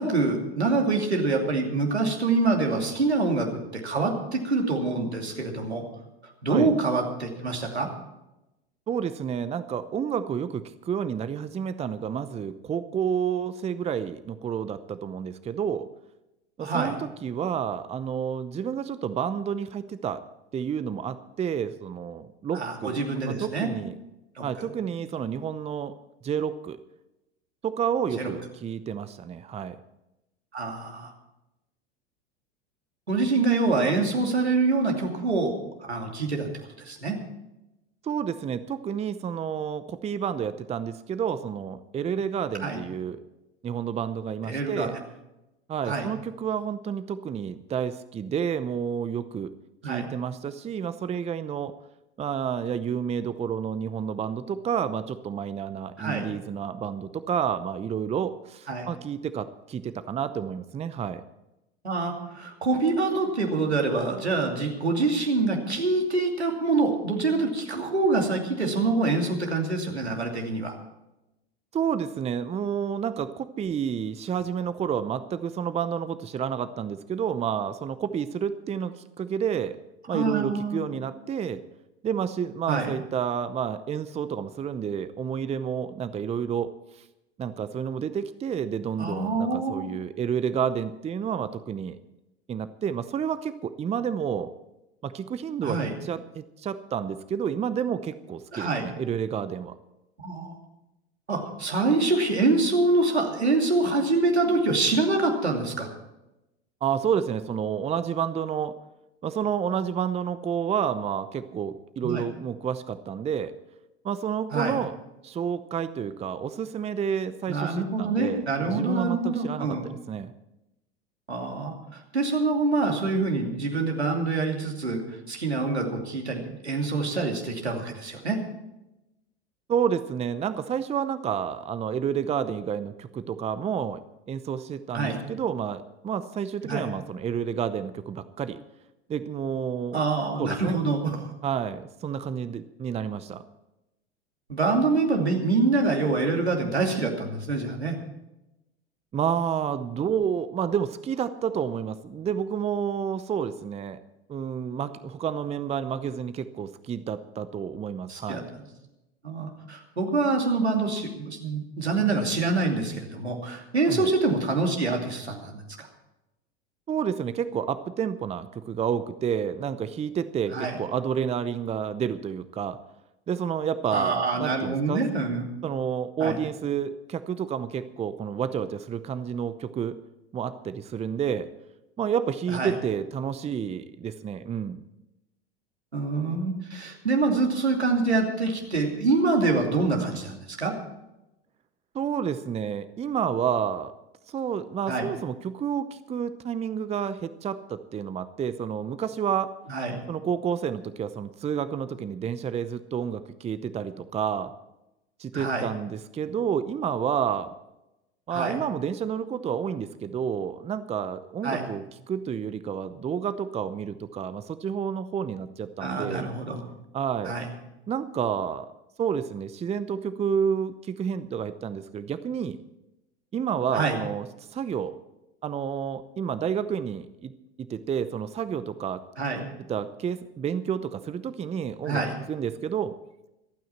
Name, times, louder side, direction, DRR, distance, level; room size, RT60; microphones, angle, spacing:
voice 1, 0.0-5.8 6.4-7.9 16.6-17.0 22.5-23.7 24.4-24.7 28.1-28.3 30.5-31.1 33.1-35.5 35.8-36.5 36.8-37.2 42.6-42.8 44.4-44.9 45.8-46.1 49.8-50.1 56.0-56.3 58.7-58.9 61.8-70.8 80.1-80.8 82.7-82.9 89.0-89.9 95.6-95.9 98.5-98.9 100.2-100.6 101.3-105.9 112.0-112.3 114.5-114.8 117.5-119.9 121.3-128.4 134.9-135.2 136.6-136.9 139.9-141.2 144.5-148.0 158.1-158.4 159.2-165.9 170.5-170.7 173.9-175.6 176.2-176.4 182.5-182.7 185.9-190.7 194.9-195.1 199.7-200.0 205.3-205.7 208.3-208.6 211.4-211.7 215.8-216.6 217.2-217.5 223.7-224.0 229.2-229.5 231.9-232.1, right 3 dB, 90° right, 1 dB, 2.8 m, -26 dB
voice 2, 8.9-15.9 16.6-20.2 20.5-23.0 23.4-23.9 24.4-25.9 26.2-26.8 27.6-29.8 38.0-43.2 43.6-44.9 45.7-49.5 49.8-51.7 52.2-61.2 71.7-79.8 80.1-81.6 82.0-86.7 87.4-92.0 92.5-94.5 95.0-99.7 106.8-108.7 109.2-113.5 114.0-114.9 115.2-119.8 120.1-120.3 129.7-134.0 134.3-138.6 139.1-140.0 140.4-140.8 141.4-143.4 149.1-154.0 154.3-158.4 163.9-164.1 166.9-172.8 173.3-175.0 175.6-180.0 180.3-181.5 182.0-184.8 191.9-193.9 194.3-199.5 200.1-204.5 205.2-207.5 208.3-216.3 216.9-217.4 217.9-218.7 219.0-222.6 223.3-224.3 224.5-224.9 225.4-227.3 227.6-229.0 229.7-232.0 232.3-232.9, right 8 dB, 20° right, 13 dB, 0.7 m, -30 dB
26.0 x 9.3 x 4.4 m, 0.93 s
figure-of-eight pair, 85°, 32 cm